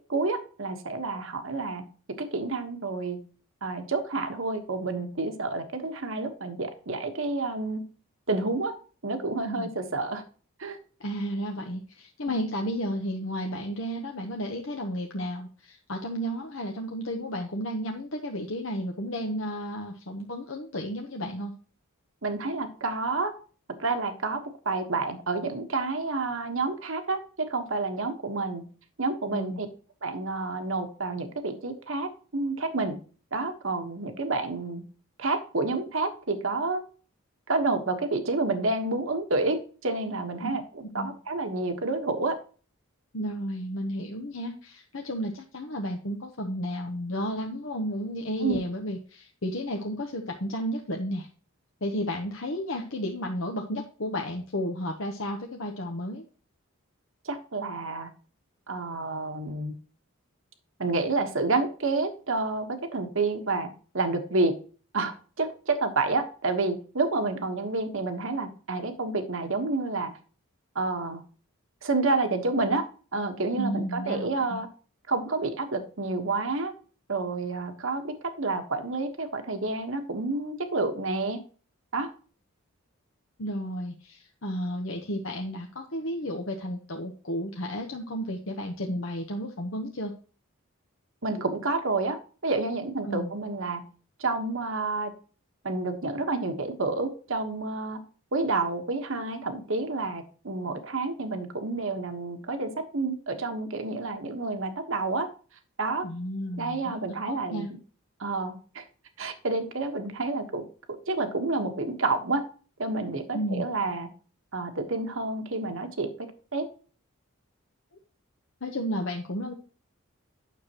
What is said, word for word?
Cuối á là sẽ là hỏi là những cái kỹ năng rồi, à, chốt hạ thôi, còn mình chỉ sợ là cái thứ hai lúc mà giải giải cái, ờm, tình huống á, nó cũng hơi hơi Ừm. sợ sợ. À, ra vậy. Nhưng mà hiện tại bây giờ thì ngoài bạn ra đó, bạn có để ý thấy đồng nghiệp nào ở trong nhóm hay là trong công ty của bạn cũng đang nhắm tới cái vị trí này và cũng đang, a, phỏng vấn ứng tuyển giống như bạn hông? Mình thấy là có, thật ra là có một vài bạn ở những cái, a, nhóm khác á, chứ không phải là nhóm của mình. Nhóm của mình thì Ừm. bạn, ờ, nộp vào những cái vị trí khác, ưm, khác mình. Đó, còn những cái bạn khác của nhóm khác thì có có nộp vào cái vị trí mà mình đang muốn ứng tuyển, cho nên là mình thấy là cũng có Ừm. khá là nhiều cái đối thủ á. Rồi, mình hiểu nha. Nói chung là chắc chắn là bạn cũng có phần nào lo lắng, đúng hông? Cũng như e Ừm. dè bởi vì vị trí này cũng có sự cạnh tranh nhất định nè. Vậy thì bạn thấy nha, cái điểm mạnh nổi bật nhất của bạn phù hợp ra sao với cái vai trò mới? Chắc là, ờm, mình nghĩ là sự gắn kết, ơ, với các thành viên và làm được việc. Ờ, chắc chắc là vậy á. Tại vì lúc mà mình còn nhân viên thì mình thấy là, à, cái công việc này giống như là, ờ, sinh ra là dành cho mình á. Ờ, kiểu như là, mình có Ừm, ra thể, vậy. ơ, không có bị áp lực nhiều quá, rồi, ờ, có biết cách là quản lý cái khoảng thời gian nó cũng chất lượng nè. Đó. Rồi, ờ, vậy thì bạn đã có cái ví dụ về thành tựu cụ thể trong công việc để bạn trình bày trong lúc phỏng vấn chưa? Mình cũng có rồi á. Ví dụ như những thành tựu của Ừm. mình là trong, a mình được nhận rất là nhiều giải thưởng trong, ơ, quý đầu, quý hai, thậm chí là, ừm, mỗi tháng thì mình cũng đều nằm có danh sách, ưm, ở trong, kiểu như là, những người mà top đầu á. Đó, cái, Ừm, a, rất mình là thấy tốt là nha. ờ, cho nên cái đó mình thấy là cũng cũng chắc là cũng là một điểm cộng á, cho mình để có thể Ừm. là, ờ, tự tin hơn khi mà nói chuyện với các sếp. Nói chung là bạn cũng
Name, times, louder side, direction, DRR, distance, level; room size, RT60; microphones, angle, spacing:
voice 1, 0.0-1.8 2.2-3.2 3.6-7.8 8.3-8.7 9.0-10.2 10.6-10.8 12.3-12.4 22.2-23.3 23.8-27.2 27.5-28.6 29.0-29.7 30.0-33.0 33.3-34.8 35.2-36.8 37.5-42.4 48.4-48.6 57.2-58.1 58.7-59.7 60.8-63.7 63.9-64.5 64.9-70.1 70.7-71.2 71.8-72.8 73.1-74.7 75.1-76.7 77.1-81.4 81.9-82.1 91.2-93.8 94.2-95.1 95.6-98.0 98.3-105.3 105.8-106.0 106.6-107.8 108.2-108.8 109.2-110.6 111.1-112.4 112.8-114.1 114.5-116.7, right 3 dB, 60° right, 7 dB, 1.3 m, -29 dB
voice 2, 11.0-21.5 29.3-29.6 40.4-40.5 40.9-41.2 43.1-51.3 51.8-56.2 73.6-74.6 83.4-90.1 93.1-93.3 106.0-107.0 107.2-107.7 113.3-113.7 118.6-119.5, equal, 60° left, 2 dB, 1.0 m, -32 dB
9.5 x 6.6 x 3.0 m, 0.39 s
head